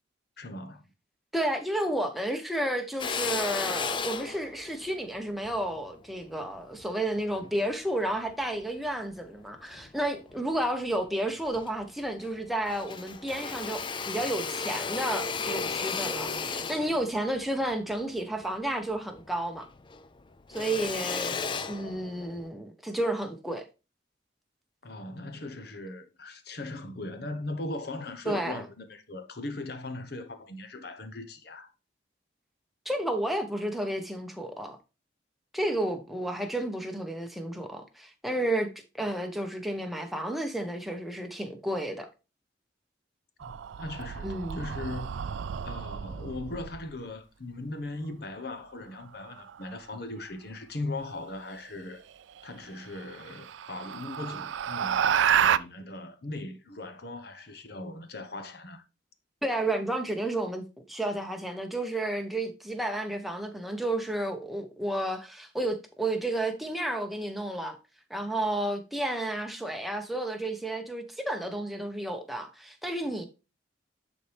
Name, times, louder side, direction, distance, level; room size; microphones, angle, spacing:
voice 1, 0.4-0.8 24.8-31.7 43.4-45.3 45.6-52.0 52.4-58.8, left 2 dB, 55° left, 1.1 m, -39 dB
voice 2, 1.3-19.7 20.5-23.7 28.3-28.6 32.8-34.8 35.5-42.1 44.2-44.6 59.4-67.8 68.1-73.3, right 1 dB, ahead, 0.9 m, -31 dB
Drill, 3.0-7.5 8.1-9.3 9.7-10.7 11.0-11.1 11.4-12.4 12.6-19.3 19.6-22.5, left 5 dB, 25° left, 0.4 m, -35 dB
sound 1, 43.4-46.9 49.2-49.7 51.8-51.9 52.4-52.5 53.0-55.6, right 8 dB, 80° right, 0.4 m, -30 dB
10.0 x 4.3 x 3.4 m
head